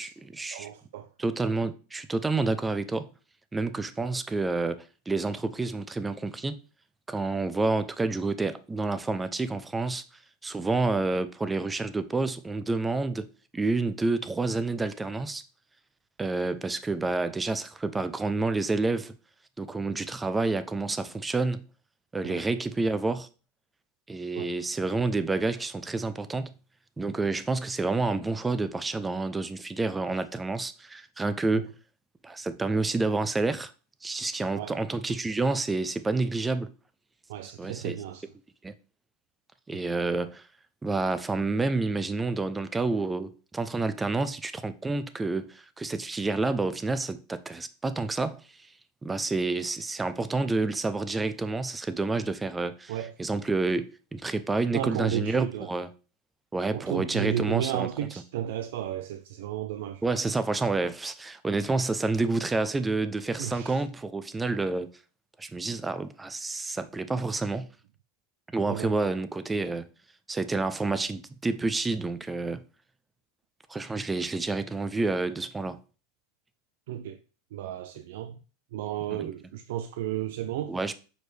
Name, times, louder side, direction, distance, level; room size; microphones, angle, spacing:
voice 1, 0.0-0.7 1.2-3.1 3.5-6.6 7.1-10.0 10.4-13.3 13.5-15.4 16.2-19.1 19.6-21.6 22.1-23.3 24.1-26.5 27.0-31.7 32.2-33.7 34.0-36.7 37.6-38.0 38.6-38.7 39.7-40.5 40.8-48.4 49.0-52.9 53.2-55.9 56.5-57.9 60.0-64.9 65.4-67.7 68.5-69.9 70.3-72.6 73.7-75.8 79.1-79.3 80.7-80.9, right 3 dB, 10° right, 0.5 m, -29 dB
voice 2, 0.5-1.1 22.2-22.4 24.3-24.5 31.5-31.7 34.5-34.8 37.3-38.2 39.7-39.8 52.9-53.1 54.7-55.7 56.7-60.0 63.4-63.8 68.7-69.1 76.9-77.2 77.5-78.4 78.7-80.8, right 11 dB, 75° right, 0.5 m, -33 dB
6.5 x 4.7 x 3.3 m
supercardioid pair, 135°, 0 cm